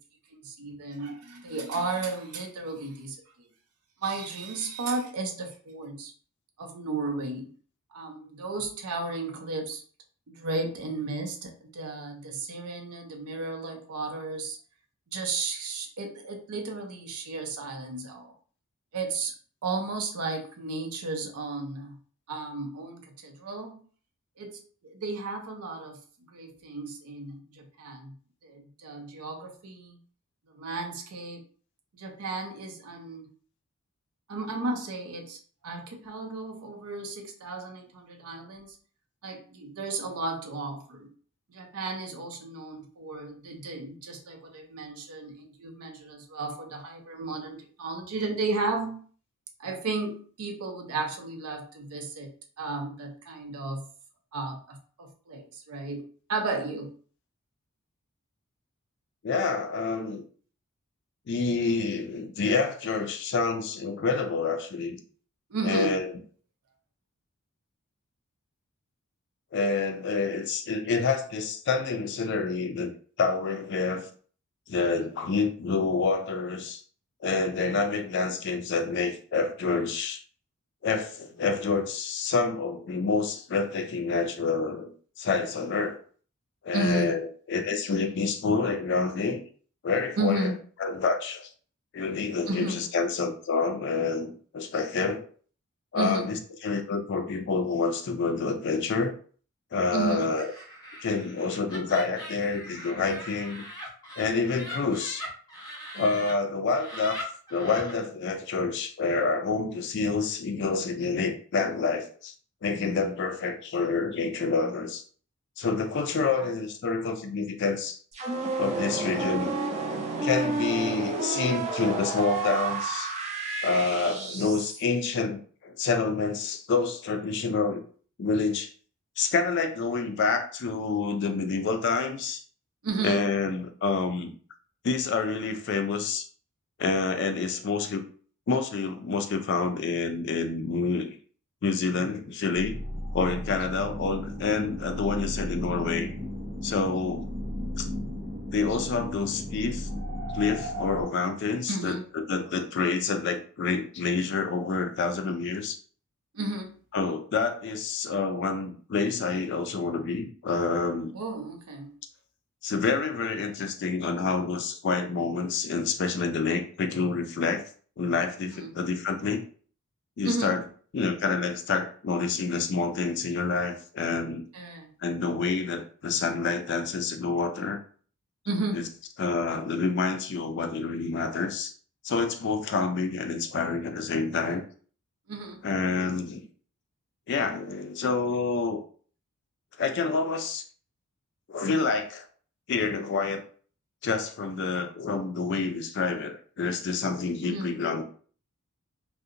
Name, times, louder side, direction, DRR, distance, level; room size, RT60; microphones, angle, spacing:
voice 1, 0.3-3.2 4.0-6.1 6.6-7.5 7.9-9.8 10.3-14.6 15.1-18.3 18.9-19.3 19.6-22.0 22.3-23.8 24.4-26.0 26.3-28.2 28.4-30.0 30.5-31.4 31.9-33.3 34.3-35.4 35.6-38.8 39.2-41.1 41.5-49.0 49.6-52.3 52.6-53.9 54.3-56.0 56.3-56.9 65.5-66.0 86.7-87.2 90.2-90.5 92.5-92.8 95.9-96.3 99.9-100.3 105.9-106.3 116.4-116.5 132.8-133.3 151.7-152.0 156.3-156.7 161.1-161.9 168.4-168.7 170.2-170.6 174.5-174.9 178.5-178.9 185.3-185.6 197.4-197.7, right 3 dB, 85° right, 3 dB, 0.6 m, -33 dB
voice 2, 59.2-60.2 61.3-65.0 65.6-66.1 69.5-72.9 73.2-74.1 74.7-76.8 77.2-80.2 80.8-86.0 86.6-89.4 89.8-90.5 90.8-91.5 91.9-95.2 95.9-99.1 99.7-100.5 101.0-103.6 104.2-105.2 105.9-107.2 107.5-112.3 112.6-115.0 115.6-118.0 118.6-119.6 120.2-123.1 123.6-127.8 128.2-128.7 129.2-132.4 133.0-134.3 134.8-136.3 136.8-138.1 138.5-141.1 141.6-142.8 143.1-146.1 146.6-147.3 147.8-147.9 148.5-149.9 150.3-155.8 156.9-161.1 162.6-167.6 168.0-169.4 170.2-170.6 170.9-174.4 175.0-177.8 178.7-178.8 179.2-181.7 182.0-184.6 185.6-186.4 187.3-188.8 189.8-190.6 191.5-192.2 192.7-193.4 194.0-198.0, left 4 dB, 50° left, 7 dB, 0.3 m, -28 dB
Laughter, 100.2-106.3 106.7-107.9, equal, 15° left, 0.7 m, -41 dB
sound 1, 118.1-124.8, right 3 dB, 30° right, 0.4 m, -31 dB
sound 2, 142.5-151.0, equal, 65° right, 0.9 m, -35 dB
2.7 x 2.1 x 2.5 m, 0.44 s
head